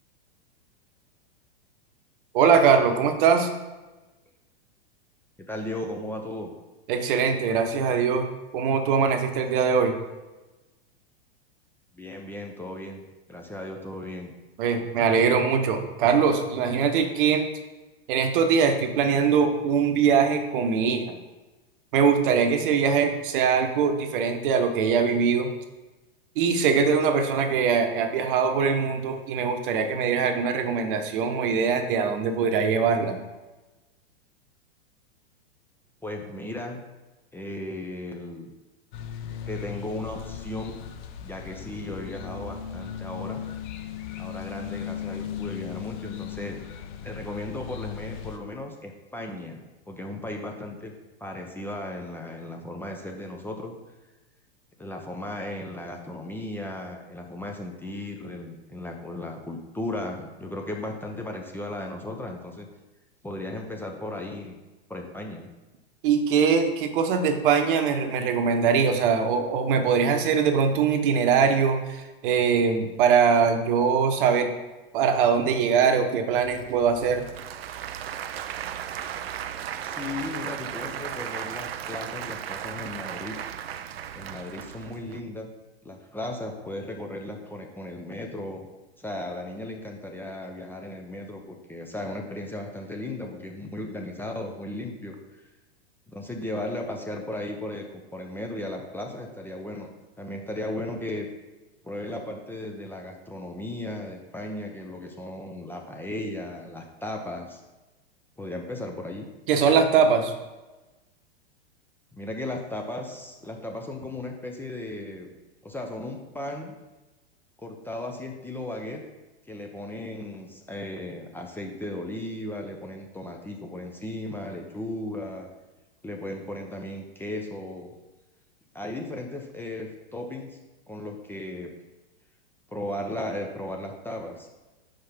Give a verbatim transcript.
Hola Carlos, ¿cómo estás? ¿Qué tal, Diego? ¿Cómo va todo? Excelente, gracias a Dios. ¿Cómo tú amaneciste el día de hoy? Bien, bien, todo bien. Gracias a Dios, todo bien. Pues me alegro mucho. Carlos, imagínate que en estos días estoy planeando un viaje con mi hija. Me gustaría que ese viaje sea algo diferente a lo que ella ha vivido. Y sé que tú eres una persona que ha, ha viajado por el mundo y me gustaría que me dieras alguna recomendación o idea de a dónde podría llevarla. Pues mira, eh, te tengo una opción, ya que sí, yo he viajado bastante ahora. Ahora grande, gracias a Dios, pude viajar mucho. Entonces, te recomiendo por, lo me- por lo menos España, porque es un país bastante parecido a- en la, en la forma de ser de nosotros, en la forma en la gastronomía, en la forma de sentir, en, en la, con la cultura. Yo creo que es bastante parecido a la de nosotras. Entonces, podrías empezar por ahí, por España. ¿Y qué, qué cosas de España me, me recomendarías? O sea, o, o me podrías hacer de pronto un itinerario eh, para yo saber para, a dónde llegar o qué planes puedo hacer. Sí, mira, tú puedes recorrer las plazas, las plazas en Madrid. En Madrid son muy lindas las plazas, puedes recorrerlas con el, con el metro. O sea, a la niña le encantaría viajar en el metro porque, o sea, es una experiencia bastante linda porque es muy organizado, muy limpio. Entonces, llevarle a pasear por ahí, por el, por el metro y a las plazas estaría bueno. También estaría bueno que pruebe la parte de, de la gastronomía de España, que es lo que son la paella, las tapas. Podría empezar por allí. ¿Qué son las tapas? Mira que las tapas, las tapas son como una especie de, o sea, son un pan cortado así estilo baguette, que le ponen eh, aceite de oliva, le ponen tomatico por encima, lechuga, le pueden poner también queso. Hay diferentes eh, toppings con los que probar, la- eh, probar las tapas.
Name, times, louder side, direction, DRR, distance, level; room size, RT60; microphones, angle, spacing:
voice 1, 2.3-3.5 6.9-8.3 8.5-10.0 14.6-17.5 18.1-21.1 21.9-25.5 26.4-33.2 66.0-74.5 74.9-77.3 109.5-110.3, right 6 dB, 55° right, 7 dB, 1.1 m, -22 dB
voice 2, 5.4-6.5 12.0-14.3 36.0-36.8 37.3-38.5 39.5-40.8 41.2-43.4 44.2-46.6 47.0-49.6 49.9-50.9 51.2-53.8 54.8-62.7 63.2-64.6 64.9-65.5 79.8-83.4 84.1-85.5 85.8-88.7 89.0-95.2 96.1-97.8 98.1-99.9 100.2-101.3 101.8-107.6 108.4-109.3 112.1-115.3 115.6-116.8 117.6-119.0 119.5-125.5 126.0-127.9 128.7-130.6 130.9-131.7 132.7-134.5, left 1 dB, 5° left, 2 dB, 0.7 m, -36 dB
sound 1, 38.9-48.4, left 9 dB, 45° left, 0.9 m, -37 dB
Applause / Crowd, 76.4-85.2, right 9 dB, 70° right, 0.6 m, -36 dB
5.6 x 5.2 x 5.7 m, 1.1 s
hypercardioid pair, 110°, 32 cm